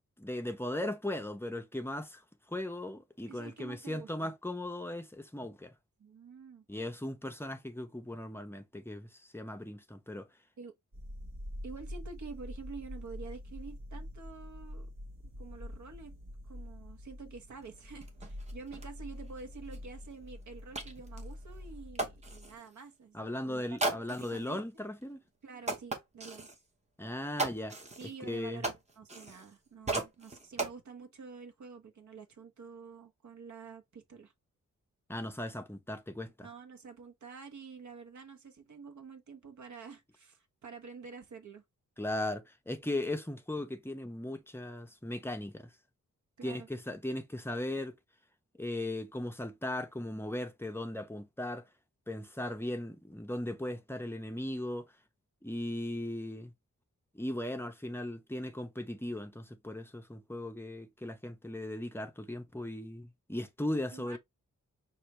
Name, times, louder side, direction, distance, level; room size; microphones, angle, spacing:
voice 1, 0.2-2.2 2.5-5.7 6.7-10.3 23.1-25.2 27.0-27.8 28.3-28.6 29.9-30.0 35.1-36.5 42.0-45.7 46.4-48.0 48.6-51.6 52.1-54.9 55.4-56.5 57.1-64.2, left 1 dB, 10° left, 0.5 m, -38 dB
voice 2, 3.3-4.3 6.0-6.6 10.6-10.7 11.6-14.9 15.4-16.2 16.4-23.8 24.1-24.6 25.4-26.5 28.0-34.3 36.4-41.6 46.4-46.7 63.9-64.2, right 5 dB, 65° right, 1.1 m, -48 dB
sound 1, 10.9-22.5, left 1 dB, 40° right, 1.2 m, -46 dB
sound 2, 17.6-17.7 18.0-22.7 23.8-24.5 25.0-25.1 25.6-26.6 27.4-29.6 29.9-30.7, right 2 dB, 20° right, 0.9 m, -38 dB
5.6 x 2.5 x 3.0 m
wide cardioid pair, 165°, 31 cm